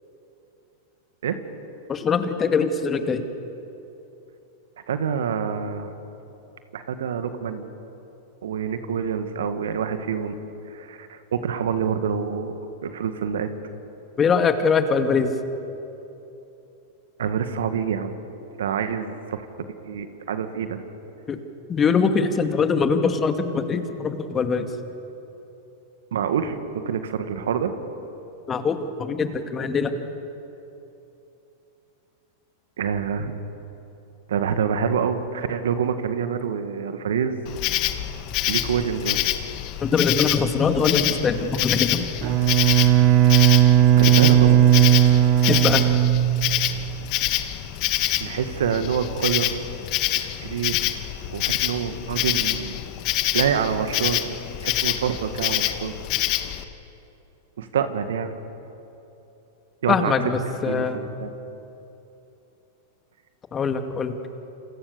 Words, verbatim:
ايه؟ برشلونه محتاجه مين السيزون الجاي؟ محتاجة محتاجة لوكمان ونيكو ويليامز، أو يعني واحد فيهم. ممكن حماني برضه لو الفلوس زنقت. وايه رايك ايه رايك في الفاريز؟ أنا لسه صعب يجي يا عم. ده عايز صفقة دي عايزة تقيلة. بيقولوا ممكن يحصل تبادل ما بين برشلونه واتلتيكو مدريد في اوروبا والفاريز. معقول ممكن يكسر الحوار ده؟ معقول معقول جدا كمان، ليه لا؟ ياه، ده بقى- ده بحبه أوي. تخيل لو هجومك لامين يامال والفاريز ونيكو ويليامز مثلا. انت بالنسبه لك خسران ولا كسبان؟ المفروض كده. كسبانة طبعا. كيف بقى؟ بحس إن هو صغير كبير، وبحس إن هو راجل لايق على برشلونة. تحسه متفضل كده على برشلونة. مستقبل يعني. يقعد فاهمك أحسن بس، من ميسي آه، مثلا. اقول لك اقول لك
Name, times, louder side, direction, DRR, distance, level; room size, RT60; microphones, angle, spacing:
voice 1, 1.9-3.3 14.2-15.3 21.3-21.4 21.7-24.7 28.5-30.1 39.8-42.1 45.5-45.9 59.9-61.0 63.5-64.2, left 5 dB, 25° left, 7 dB, 2.3 m, -22 dB
voice 2, 4.9-5.9 6.7-7.7 8.4-10.4 10.7-12.5 12.8-13.5 17.2-18.1 18.6-19.4 19.8-20.8 26.1-27.7 32.8-33.4 34.3-37.4 38.5-39.3 44.0-44.6 48.2-49.6 50.2-50.9 51.3-52.8 53.3-54.2 54.6-55.9 57.6-58.3 59.8-60.3 60.7-61.3, right 7 dB, 70° right, 9 dB, 2.2 m, -26 dB
Insect, 37.5-56.6, left 14 dB, 45° left, 1.6 m, -26 dB
Bowed string instrument, 42.2-46.9, right 11 dB, 50° right, 1.2 m, -16 dB
28.5 x 28.0 x 7.2 m, 2.9 s
hypercardioid pair, 95°, 0 cm